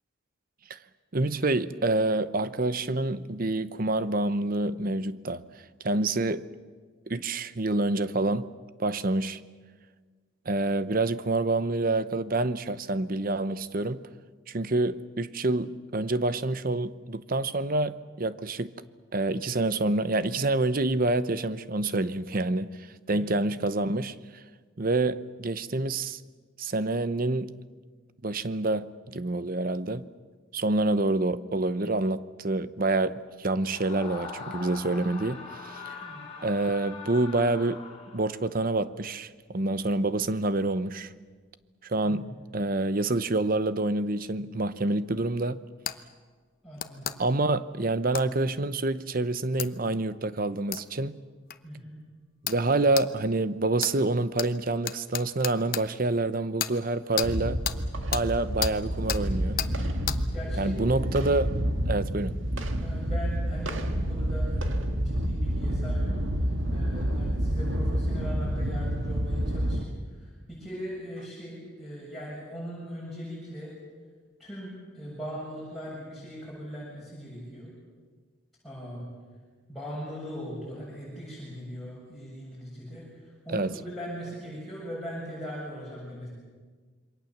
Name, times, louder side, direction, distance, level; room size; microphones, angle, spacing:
voice 1, 1.1-5.4 5.8-6.4 7.1-8.5 8.8-9.4 10.5-14.0 14.5-18.8 19.1-24.4 24.8-26.2 26.6-27.6 28.2-30.0 30.5-36.0 36.4-37.8 38.1-41.1 41.8-42.2 42.5-45.6 47.2-51.2 52.4-57.6 58.1-59.6 60.5-61.6 61.9-62.4 83.5-83.7, right 2 dB, 45° right, 0.8 m, -27 dB
voice 2, 23.1-23.4 36.0-36.2 42.0-42.4 46.6-47.1 51.6-52.0 59.5-59.7 60.3-61.1 62.7-69.9 70.2-73.7 74.4-77.7 78.6-79.1 79.7-83.0 83.4-86.3, equal, ahead, 7.3 m, -40 dB
Screaming, 33.6-38.5, left 5 dB, 25° left, 4.0 m, -42 dB
sound 1, 45.9-46.0 46.8-47.2 48.1-48.3 49.6-49.7 50.7-50.8 51.5-51.6 52.5-52.6 53.0-53.1 53.8-53.9 54.4-54.5 54.9-55.8 56.6-56.7 57.2-57.3 57.6-57.8 58.1-58.3 58.6-58.7 59.1-59.2 59.6-59.7 60.1-60.2, left 10 dB, 45° left, 0.9 m, -31 dB
sound 2, 57.2-69.8, equal, 70° right, 2.0 m, -29 dB
27.5 x 23.0 x 7.4 m
head